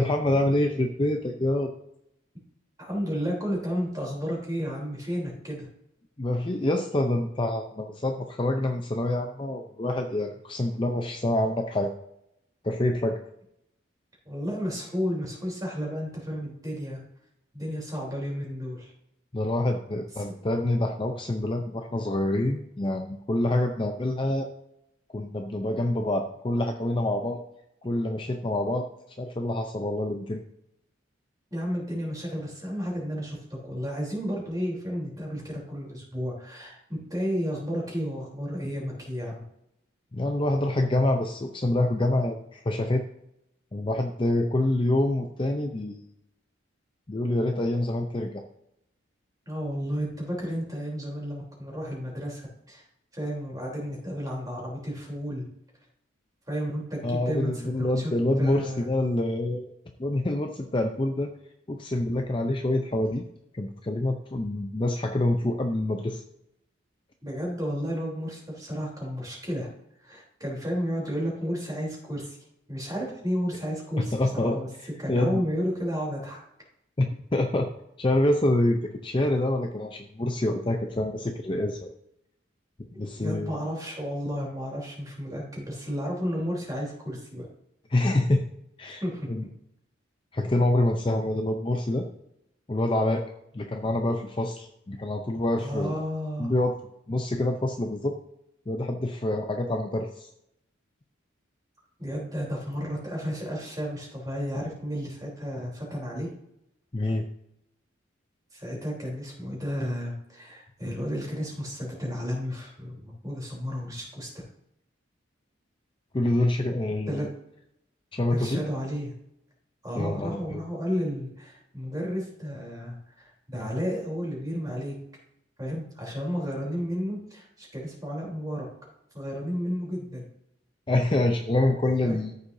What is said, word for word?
محمد عامل ايه يخرب بيتك يا؟ الحمد لله كله تمام. انت اخبارك ايه يا عم؟ فينك كده؟ ما في يا اسطى، ده انت احنا من ساعة ما اتخرجنا من ثانوية عامة والواحد يعني اقسم بالله ما في سنة عندك حاجة. كفيت فجأة. والله مسحول مسحول سحلة بقى، انت فاهم الدنيا. الدنيا صعبة اليومين دول. ده الواحد ده انت يا ابني، ده احنا اقسم بالله من واحنا صغيرين يعني كل حاجة بنعملها كنا بنبقى جنب بعض، كل حكاوينا مع بعض، كل مشيتنا مع بعض. مش عارف ايه اللي حصل والله للدنيا. يا عم الدنيا مشاغل، بس اهم حاجة ان انا شفتك. والله عايزين برضو ايه، فاهم، نتقابل كده كل اسبوع. انت ايه اخبارك؟ ايه واخبار ايامك ايه يا عم؟ يعني الواحد راح الجامعة، بس اقسم بالله في الجامعة فشخت. الواحد كل يوم والتاني بي... بيقول يا ريت ايام زمان ترجع. اه والله، انت فاكر انت ايام زمان لما كنا نروح المدرسة، فاهم، وبعدين نتقابل عند عربية الفول، فاهم، وانت تجيب اه، دايما الواد سندوتشات. الواد مرسي ده ال- الواد المرسي بتاع الفول ده، اقسم بالله كان عليه شويه حواديت كانت بتخلينا ت- نصحى كده ونفوق قبل المدرسه. بجد والله الواد مرسي ده بصراحة كان مشكلة. كان فاهم يقعد يقول لك مرسي عايز كرسي، مش عارف ليه مرسي عايز كرسي بصراحة، بس كان يا أول ابني، ما يقولوا كده أقعد أضحك. مش عارف يا اسطى، ده كان شعر ده ولا كان عشان مرسي وقتها كان فاهم ماسك الرئاسه؟ بس بجد ما أعرفش والله، ما أعرفش، مش متأكد، بس اللي أعرفه إن مرسي عايز كرسي بقى. حاجتين عمري ما انساهم، يا ده الواد مرسي ده والواد علاء اللي كان معانا بقى في الفصل، اللي كان على طول واقف آه. بيقعد في نص كده الفصل بالظبط، بيقعد يحدف حاجات على المدرس. بجد ده في مرة اتقفش قفشة مش طبيعية. عارف مين اللي ساعتها فتن عليه؟ مين؟ ساعتها كان اسمه إيه ده؟ الواد اللي كان اسمه السادات العالمي في أوضة سمارة والشيكوستة. كل دول شك... آه، تلات شمتوا فيه. اتشادوا عليه. يا اه، نهار راحوا أبيض. راحوا قال للمدرس ده ده علاء هو اللي بيرمي عليك، فاهم، عشان هم غيرانين منه. عشان كان اسمه علاء مبارك، فغيرانين منه جدا. ايوه، شغلها من كل فاهم.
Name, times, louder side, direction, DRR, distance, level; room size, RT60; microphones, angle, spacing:
voice 1, 0.0-1.7 6.2-11.9 12.6-13.2 19.3-24.5 25.1-27.4 27.8-28.9 29.2-30.4 40.1-43.0 43.7-46.1 47.1-48.4 57.0-59.7 60.0-61.3 61.7-63.3 63.5-66.2 74.1-74.6 75.1-75.4 77.0-77.7 78.0-81.9 83.0-83.6 87.9-88.5 88.8-89.0 89.3-89.5 90.3-92.1 92.7-93.2 93.5-96.0 96.4-96.8 97.1-98.2 98.7-100.3 106.9-107.2 116.1-117.3 118.1-118.6 119.9-120.6 130.9-132.3, left 1 dB, 25° left, 4 dB, 0.5 m, -26 dB
voice 2, 2.8-5.7 14.2-17.0 17.5-18.9 31.5-39.4 49.4-52.8 53.1-55.5 56.5-58.1 58.4-58.9 67.2-69.7 70.0-72.4 72.7-74.7 75.0-76.4 83.1-87.5 89.0-89.3 95.5-96.5 102.0-106.3 108.5-114.4 117.1-117.3 118.3-119.1 119.8-125.0 125.6-128.7 129.1-130.2 131.6-131.7 132.0-132.2, equal, 20° right, -3 dB, 3.4 m, -32 dB
14.0 x 6.8 x 2.7 m, 0.78 s
head